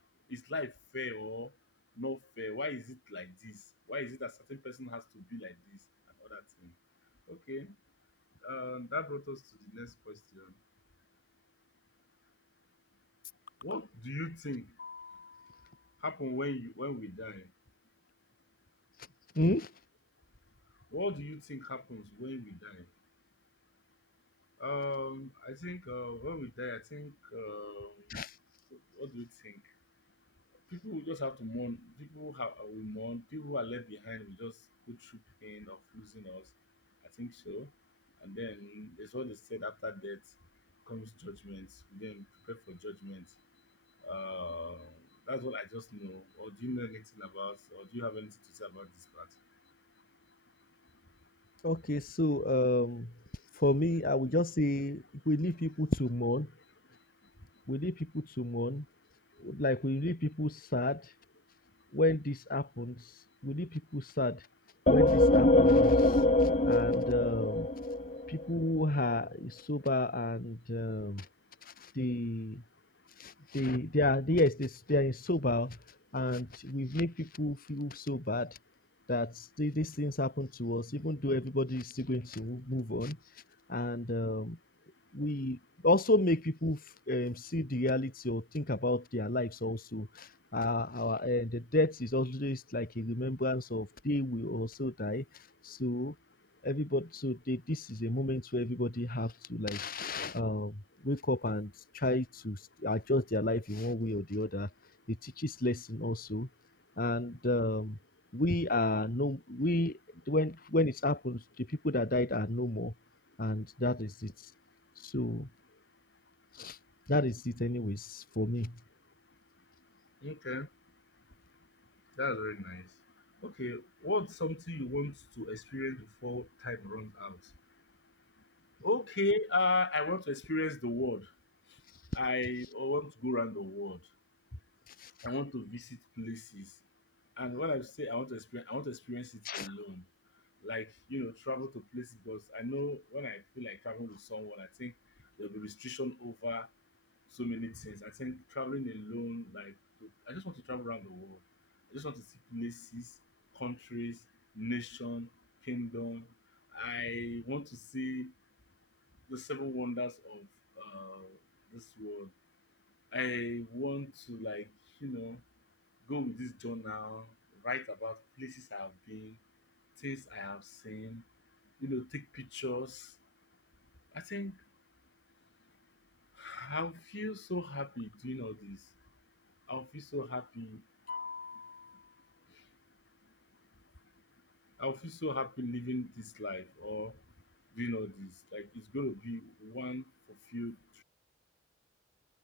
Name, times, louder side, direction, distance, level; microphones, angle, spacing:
voice 1, 0.3-1.5 2.0-3.6 3.9-5.5 6.3-6.7 7.3-7.7 8.4-9.4 9.7-10.5 13.6-14.7 16.0-17.5 20.9-22.8 24.6-27.9 29.0-29.6 30.7-34.5 34.9-35.1 35.4-36.4 37.2-37.7 38.2-40.2 40.9-43.2 44.0-45.0 45.3-48.3 48.6-48.9 49.1-49.3 120.2-120.7 122.2-122.9 123.4-127.4 128.8-131.3 132.1-134.0 135.2-136.7 137.4-140.0 140.6-144.9 145.4-146.7 147.4-149.7 150.0-151.4 151.9-152.2 152.5-153.1 153.5-154.2 154.6-155.3 155.6-156.3 156.7-158.3 159.3-160.5 160.8-161.4 161.7-162.3 163.1-164.7 165.0-165.4 166.1-167.3 167.6-169.3 170.0-171.2 171.8-173.1 174.1-174.6 176.4-178.8 179.7-180.8 184.8-187.2 187.7-190.0 190.5-190.8, left 2 dB, 75° left, 5.2 m, -38 dB
voice 2, 14.8-15.7 19.3-19.7 28.1-28.4 51.6-53.1 53.5-56.5 57.7-58.8 59.4-61.1 61.9-64.5 64.9-67.7 68.3-71.3 71.6-72.6 73.2-75.8 76.1-78.6 79.1-83.4 83.7-84.6 85.1-85.6 85.8-96.1 96.6-104.7 105.1-106.5 107.0-108.0 108.3-110.0 110.3-112.9 113.4-114.5 115.0-115.5 116.5-116.8 117.1-118.7 131.9-132.0 134.9-135.1 139.4-139.7 181.1-182.1, left 1 dB, 55° left, 3.0 m, -32 dB
sound 1, 64.9-68.5, left 1 dB, 40° left, 2.2 m, -24 dB
head